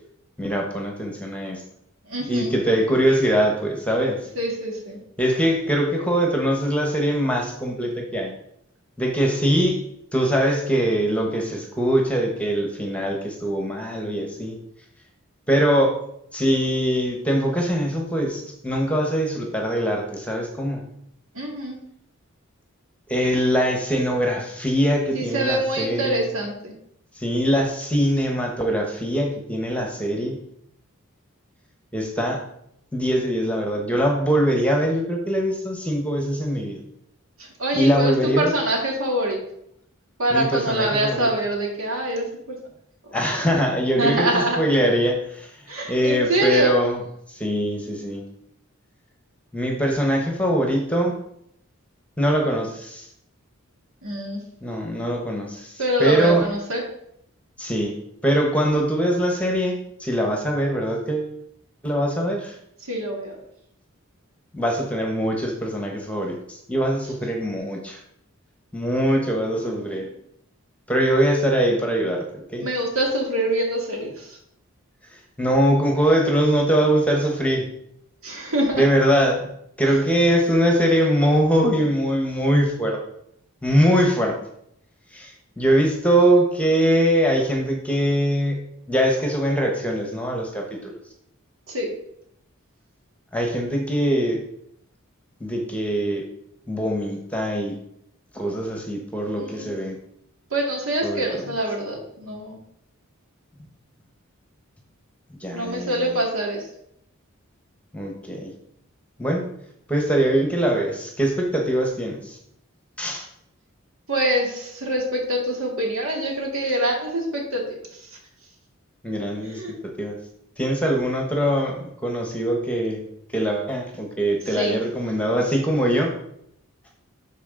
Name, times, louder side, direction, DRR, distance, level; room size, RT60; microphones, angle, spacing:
voice 1, 0.4-1.6 2.3-4.3 5.2-8.3 9.0-9.8 10.1-14.6 15.5-16.0 16.3-20.9 23.1-26.2 27.2-30.4 31.9-32.4 32.9-36.8 37.7-38.5 40.3-41.3 43.1-45.5 45.9-47.0 47.3-48.3 49.5-51.2 52.2-53.1 54.6-56.6 57.6-61.3 61.8-62.5 64.5-68.0 68.7-70.1 70.9-72.7 75.1-77.7 78.8-79.5 79.8-83.0 83.6-84.4 85.1-88.6 88.9-90.9 93.3-94.4 95.4-96.3 96.7-97.8 98.3-99.9 101.0-101.2 105.4-106.1 107.9-108.5 109.2-109.5 109.9-112.4 113.0-113.3 119.0-119.6 120.0-120.2 120.6-123.0 123.3-126.2, equal, 5° left, 1 dB, 1.1 m, -22 dB
voice 2, 2.0-2.5 4.4-5.0 21.3-21.8 25.1-26.7 37.4-39.4 40.2-42.6 43.0-43.2 44.0-44.6 45.7-46.7 54.0-54.4 55.8-56.8 62.8-63.4 68.9-70.1 72.6-74.4 78.2-78.9 79.9-80.0 91.7-91.9 99.3-99.7 100.5-102.6 105.5-106.7 114.1-117.6 117.9-118.1 119.4-119.8 124.5-124.8, right 1 dB, 75° right, 0 dB, 2.1 m, -25 dB
12.0 x 4.2 x 3.8 m, 0.74 s
head